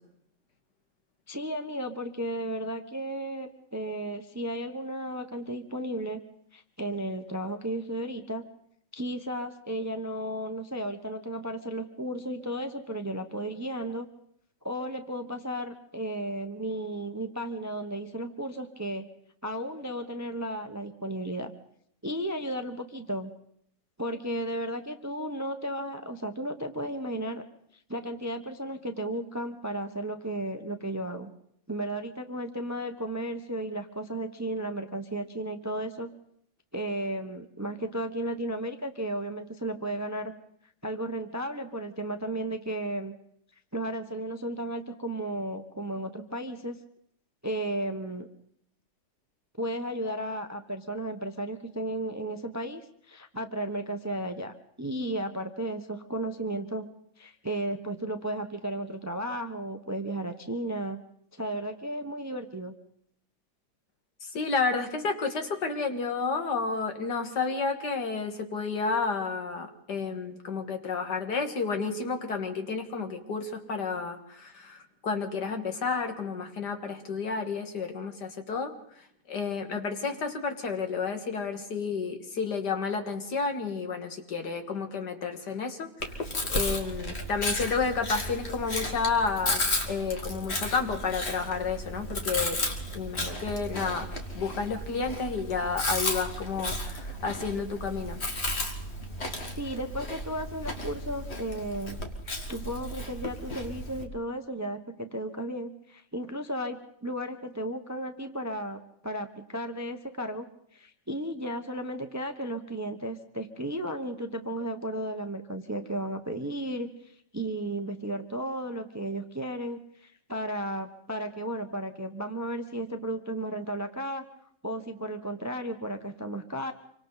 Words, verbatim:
Sí, amiga, porque de verdad que eh, si hay alguna vacante disponible en el trabajo que yo estoy ahorita, quizás ella no, no sé, ahorita no tenga para hacer los cursos y todo eso, pero yo la puedo ir guiando o le puedo pasar eh, mi, mi página donde hice los cursos que aún debo tener la, la disponibilidad y ayudarle un poquito. Porque de verdad que tú no te vas, a- o sea, tú no te puedes imaginar la cantidad de personas que te buscan para hacer lo que, lo que yo hago. En verdad, ahorita con el tema del comercio y las cosas de China, la mercancía china y todo eso, em, más que todo aquí en Latinoamérica, que obviamente se le puede ganar algo rentable por el tema también de que los aranceles no son tan altos como, como en otros países. em, Puedes ayudar a, a personas, a empresarios que estén en, en ese país a traer mercancía de allá. Y aparte de esos conocimientos, eh, después tú lo puedes aplicar en otro trabajo, puedes viajar a China. O sea, de verdad que es muy divertido. Sí, la verdad es que se escucha súper bien. Yo no sabía que se podía em, como que trabajar de eso y buenísimo que también que tienes como que cursos para cuando quieras empezar, como más que nada para estudiar y eso y ver cómo se hace todo. Eh, me parece que está súper chévere. Le voy a decir a ver si, si le llama la atención y bueno, si quiere como que meterse en eso. Eh, también siento que capaz tienes como mucha, eh, como mucho campo para trabajar de eso, ¿no? Porque me imagino que nada, buscas los clientes y ya ahí vas como haciendo tu camino. Sí, después que tú haces los cursos, eh, tú puedes ofrecer ya tus servicios y todo eso, ya después que te educas bien. Incluso hay lugares que te buscan a ti para, para aplicar de ese cargo y ya solamente queda que los clientes te escriban y tú te pongas de acuerdo de la mercancía que van a pedir y investigar todo lo que ellos quieren para, para que, bueno, para que vamos a ver si este producto es más rentable acá o si por el contrario, por acá está más caro.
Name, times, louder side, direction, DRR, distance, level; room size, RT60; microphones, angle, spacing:
voice 1, 1.3-6.2 6.5-8.4 8.9-14.1 14.6-19.0 19.4-21.5 22.0-23.3 24.0-27.4 27.9-31.3 31.7-36.1 36.7-40.3 40.8-43.1 43.7-46.8 47.4-48.3 49.6-56.8 57.2-61.0 61.4-62.7 99.6-102.0 102.2-116.9 117.3-124.2 124.6-126.7, right 1 dB, 15° right, 7 dB, 0.7 m, -34 dB
voice 2, 64.2-78.8 79.3-85.9 86.5-92.6 92.9-98.2, left 4 dB, 75° left, 6 dB, 2.4 m, -31 dB
Chewing mastication, 86.0-104.0, left 1 dB, 40° left, 2.2 m, -34 dB
27.0 x 24.0 x 4.1 m, 0.71 s
omnidirectional pair, 1.8 m